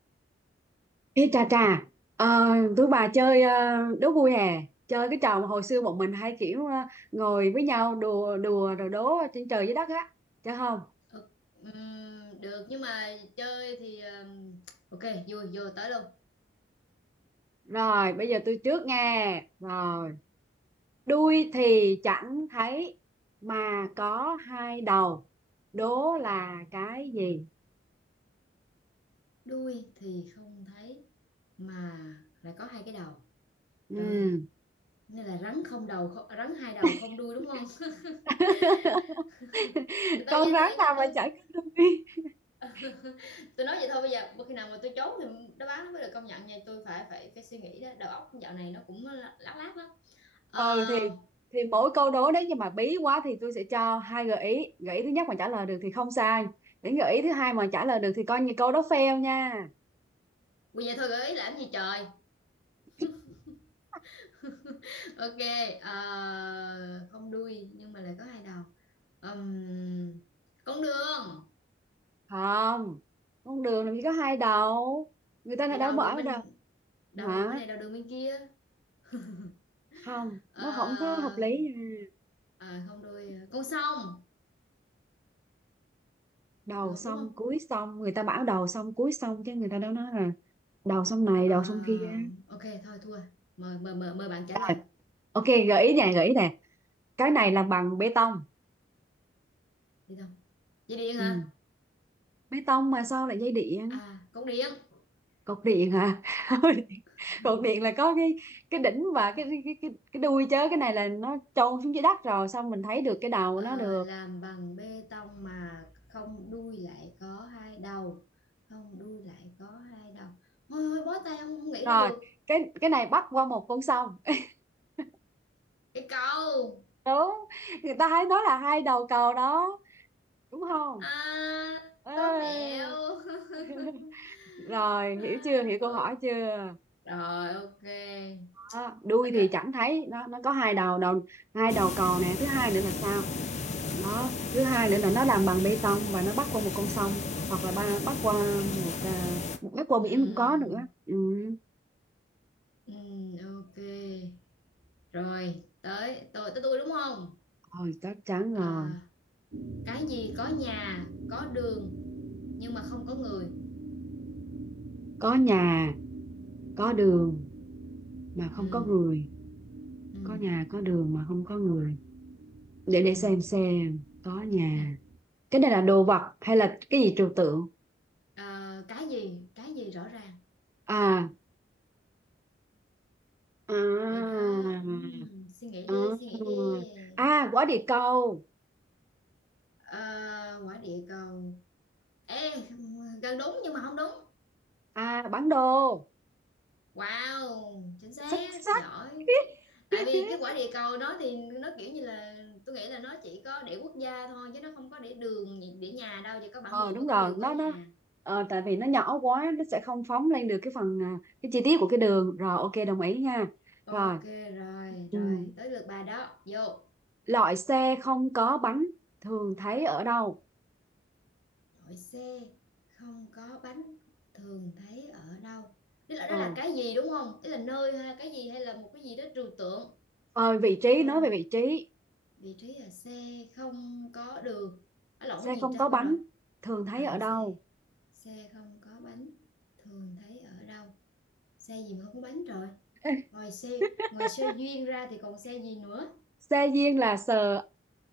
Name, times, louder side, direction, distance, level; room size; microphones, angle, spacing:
voice 1, 1.2-1.9 2.2-10.1 10.4-10.9 17.7-20.2 21.1-22.9 23.4-25.2 25.7-27.5 33.9-34.5 36.8-37.0 38.3-39.2 39.5-41.3 41.8-42.3 42.8-42.9 50.6-51.1 51.5-56.5 56.8-59.7 72.3-73.0 73.5-75.1 75.5-76.4 77.2-77.6 80.0-82.1 86.7-90.4 90.9-92.3 94.5-94.7 95.3-96.5 97.2-98.5 101.2-101.4 102.5-104.0 105.5-114.0 121.9-122.1 122.5-124.5 125.0-125.1 127.1-129.8 130.5-131.0 132.1-132.9 133.7-134.4 134.6-136.8 138.6-143.3 144.0-151.6 157.7-159.0 165.2-166.0 166.8-167.5 168.4-169.3 170.3-172.0 172.9-175.0 175.5-177.7 180.9-181.3 183.7-185.1 185.9-186.8 187.2-188.4 195.0-196.0 198.3-198.4 198.7-198.8 199.3-199.5 199.9-200.3 206.7-207.8 208.3-213.5 213.9-214.2 215.1-215.5 217.3-218.9 219.2-220.4 226.3-226.5 230.4-231.8 235.5-236.2 236.6-237.6 243.0-243.2 244.0-244.5 246.5-247.7, right 2 dB, 15° right, 0.3 m, -27 dB
voice 2, 11.6-14.6 14.9-16.1 29.5-31.1 31.6-33.2 34.0-34.3 35.1-38.9 39.4-41.3 42.6-51.2 60.7-62.2 63.0-63.6 64.0-68.7 69.2-70.2 70.7-71.5 75.7-76.5 77.1-78.6 79.0-79.6 79.9-81.7 82.6-84.2 86.8-87.4 91.5-93.3 93.6-94.8 100.1-100.4 100.9-101.5 103.9-105.0 107.3-107.6 113.6-118.2 118.7-120.4 120.7-122.2 125.9-126.8 131.0-134.8 135.2-136.1 137.1-138.5 139.3-139.5 150.0-150.9 152.9-154.4 155.1-157.4 158.6-159.0 159.9-162.0 162.6-163.6 168.6-169.0 170.1-170.5 173.1-173.5 174.7-174.9 178.4-180.4 184.1-187.3 189.8-191.6 192.3-194.3 196.9-199.3 199.9-207.9 213.9-216.8 221.8-222.5 223.0-224.0 224.3-225.7 226.1-229.9 230.9-231.3 232.4-234.8 235.2-236.2 236.9-237.5 238.2-239.4 239.8-241.0 241.7-242.8 243.3-246.2, left 2 dB, 90° left, 1.9 m, -38 dB
sound 1, 141.7-149.6, left 3 dB, 40° left, 0.8 m, -34 dB
sound 2, 159.5-175.2, right 3 dB, 65° right, 0.7 m, -43 dB
7.0 x 5.3 x 3.7 m
head